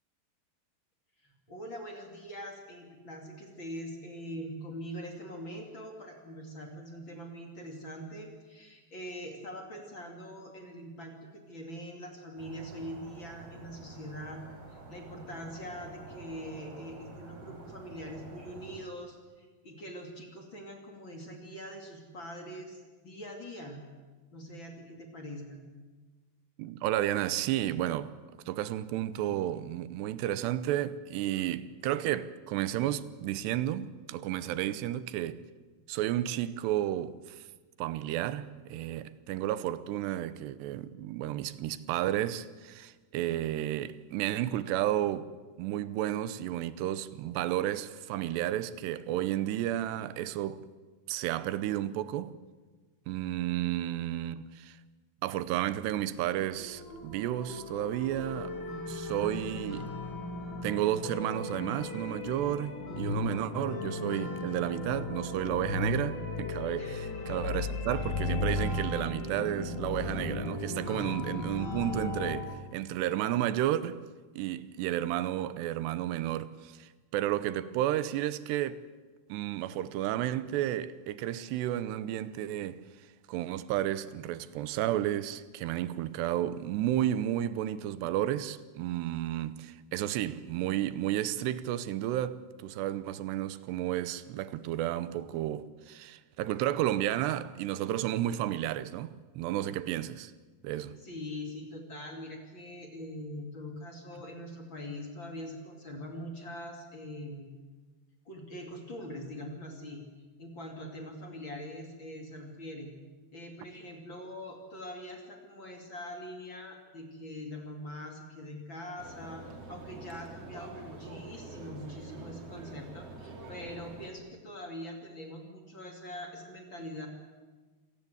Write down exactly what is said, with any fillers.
Hola, buenos días. Eh, me place que estés eh, conmigo en este momento para conversar pues, de un tema muy interesante. Eh, estaba pensando en el impacto que tienen las familias hoy en día en la sociedad, la importancia de que eh, estén los grupos familiares muy unidos y que los chicos tengan como esa guía de sus padres día a día. No sé a ti qué te parezca. Hola Diana, sí, bueno, tocas un punto mu- muy interesante y creo que comencemos diciendo, o comenzaré diciendo que soy un chico familiar. Eh, tengo la fortuna de que, eh, bueno, mis, mis padres eh, me han inculcado muy buenos y bonitos valores familiares que hoy en día eso se ha perdido un poco. Mm, Afortunadamente tengo mis padres vivos todavía. Soy, tengo dos hermanos además, uno mayor y uno menor. Yo soy el de la mitad, no soy la oveja negra. Cabe, cabe resaltar porque siempre dicen que el de la mitad es la oveja negra, ¿no? Que está como en un, en un punto entre, entre el hermano mayor y, y el hermano, el hermano menor. Pero lo que te puedo decir es que mm, afortunadamente he crecido en un ambiente con unos padres responsables que me han inculcado muy, muy bonitos valores. Mm, eso sí, muy, muy estrictos, sin duda. Tú sabes más o menos cómo es la cultura un poco, la cultura colombiana y nosotros somos muy familiares, ¿no? No, no sé qué pienses de eso. Sí, sí, total. Mira que eh, en todo caso en nuestro país todavía se conservan muchas eh, cul- eh, costumbres, digámoslo así, en cuanto a temas familiares eh, se refiere. Eh, por ejemplo, todavía está como esa línea de que la mamá se quede en casa, aunque ya ha cambiado muchísimo, muchísimo ese concepto, pero pienso que todavía tenemos mucho esa, esa mentalidad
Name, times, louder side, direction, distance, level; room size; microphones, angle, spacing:
voice 1, 1.2-14.4 14.7-23.9 24.3-25.6 66.7-67.0 101.0-107.5 108.2-110.0 110.4-112.9 113.3-119.4 119.7-127.1, equal, 35° left, 2.6 m, -43 dB
sound 1, 12.4-18.8, right 3 dB, 70° right, 6.2 m, -49 dB
voice 2, 26.6-28.1 28.5-35.4 35.9-37.4 37.8-45.3 45.6-50.6 51.1-52.3 53.1-54.8 55.2-58.5 58.9-59.9 60.6-74.0 74.4-78.8 79.3-82.8 83.3-100.3 100.6-101.0, right 12 dB, 85° right, 3.0 m, -32 dB
sound 2, 55.6-72.4, left 3 dB, 65° left, 6.1 m, -36 dB
sound 3, 119.0-124.1, right 3 dB, 40° right, 3.2 m, -46 dB
27.0 x 17.5 x 8.0 m
omnidirectional pair, 4.8 m